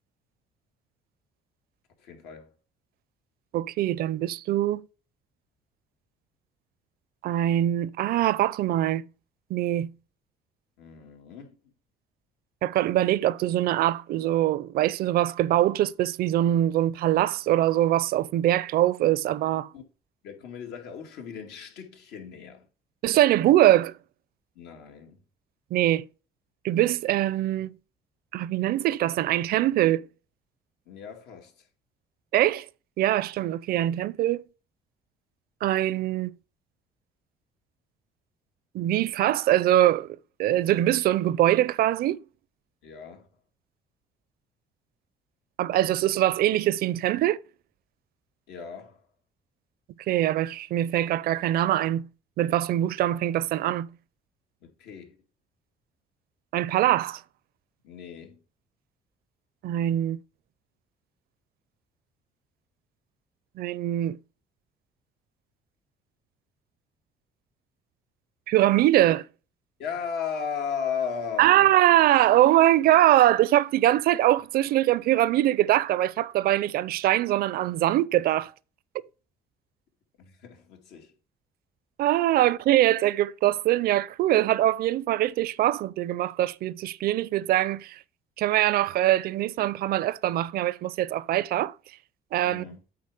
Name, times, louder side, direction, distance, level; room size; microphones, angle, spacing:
voice 1, 2.0-2.5 10.8-11.6 19.7-19.9 20.2-22.7 24.6-25.2 30.9-31.7 42.8-43.3 48.5-49.1 54.6-55.2 57.8-58.4 69.8-71.6 80.2-81.1 92.5-92.8, left 7 dB, 85° left, 2.0 m, -36 dB
voice 2, 3.5-4.9 7.2-9.0 9.5-9.9 12.6-19.7 23.0-23.9 25.7-26.1 26.6-27.8 28.3-30.0 32.3-32.7 33.0-34.4 35.6-36.3 38.7-42.2 45.6-47.4 50.1-52.1 52.4-53.9 56.5-57.2 59.6-60.2 63.6-64.2 68.5-69.2 71.4-78.5 82.0-88.0 88.4-91.7 92.3-92.6, right 13 dB, 65° right, 0.5 m, -23 dB
8.5 x 4.2 x 4.8 m
cardioid pair, 110°, 17 cm